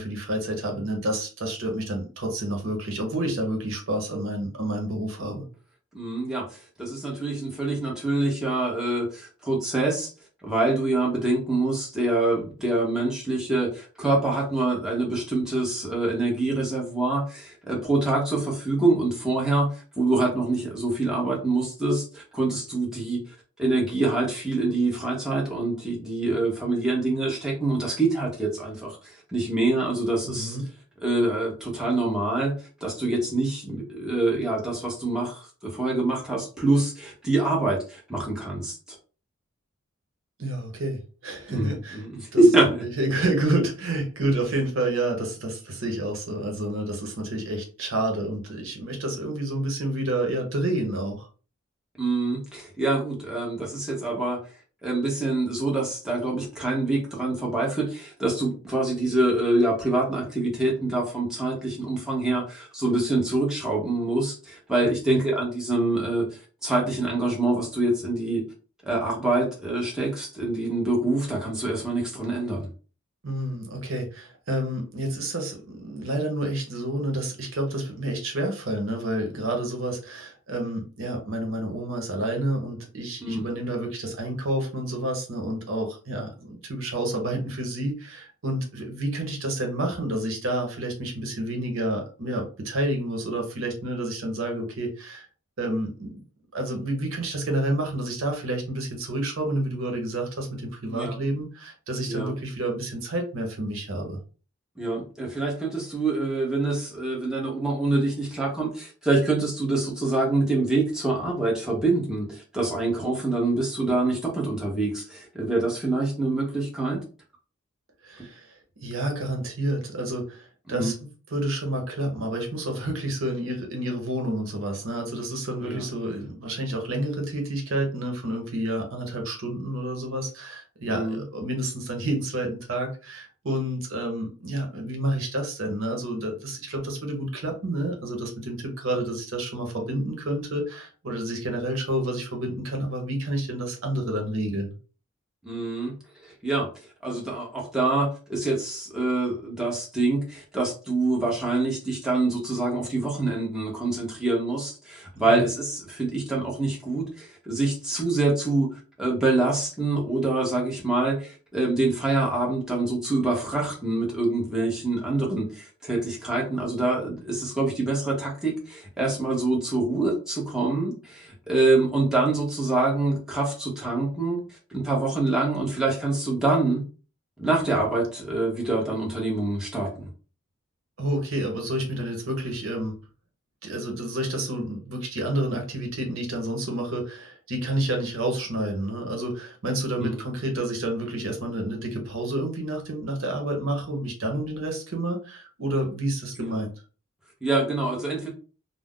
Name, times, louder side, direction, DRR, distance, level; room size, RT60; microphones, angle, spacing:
voice 1, 0.0-5.5 30.2-30.7 40.4-42.0 42.3-42.4 42.8-51.3 65.1-65.2 73.2-95.3 95.6-96.2 96.5-104.2 118.0-144.7 155.3-155.5 181.0-183.0 183.6-196.7, right 1 dB, 80° right, 2 dB, 0.9 m, -29 dB
voice 2, 5.9-10.1 10.4-19.7 20.0-23.2 23.6-30.6 31.0-32.5 32.8-38.8 41.5-42.8 52.0-54.4 54.8-66.3 66.6-68.4 68.9-72.7 83.2-83.5 100.9-101.2 102.1-102.3 104.8-117.0 120.7-120.9 125.6-125.8 130.9-131.2 145.4-145.9 146.4-146.7 147.0-158.7 159.0-174.4 174.7-176.8 177.4-180.1 190.0-190.2 196.4-196.6 197.4-198.3, right 2 dB, 5° right, -4 dB, 0.9 m, -25 dB
2.5 x 2.1 x 3.6 m, 0.35 s
head